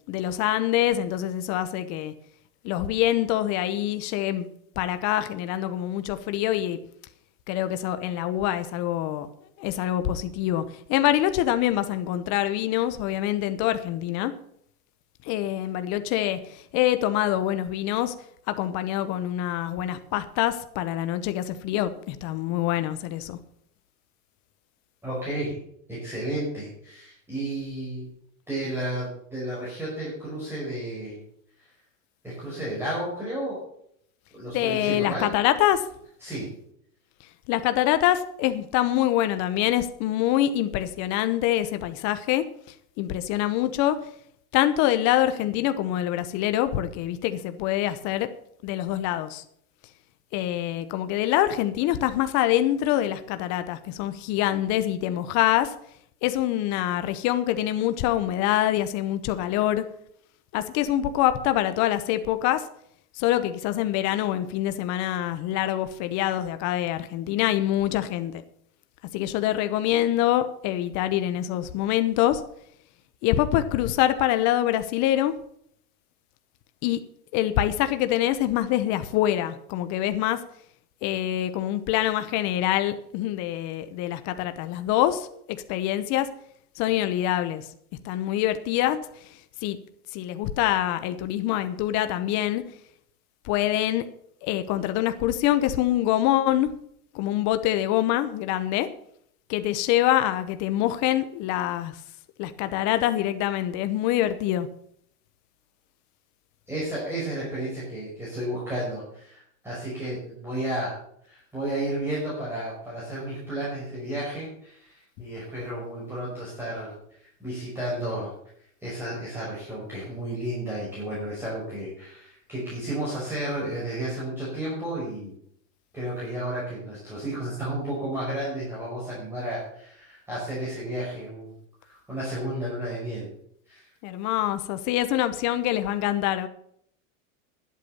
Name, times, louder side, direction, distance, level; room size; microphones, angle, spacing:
voice 1, 0.1-2.1 2.6-4.5 4.8-6.8 7.5-9.3 9.6-10.6 10.9-14.3 15.2-18.1 18.5-23.4 34.5-35.9 37.5-42.5 43.0-44.0 44.5-48.3 48.6-49.4 50.3-55.7 56.2-59.8 60.5-62.7 63.2-68.4 69.1-72.4 73.2-75.3 76.8-77.0 77.3-80.4 81.0-86.3 86.8-87.7 88.0-89.0 89.6-89.8 90.1-92.6 93.4-94.1 94.4-96.7 97.1-98.9 99.5-101.9 102.4-104.7 134.0-136.5, left 13 dB, 40° left, 0.9 m, -25 dB
voice 2, 25.0-25.6 25.9-28.1 28.5-31.2 32.2-33.6 34.3-35.3 36.2-36.5 106.7-110.9 111.3-116.9 117.2-118.3 118.8-125.3 125.9-131.5 131.8-133.3 133.7-133.9, right 1 dB, 5° right, 5.6 m, -32 dB
11.0 x 8.5 x 7.1 m
supercardioid pair, 140°, 43 cm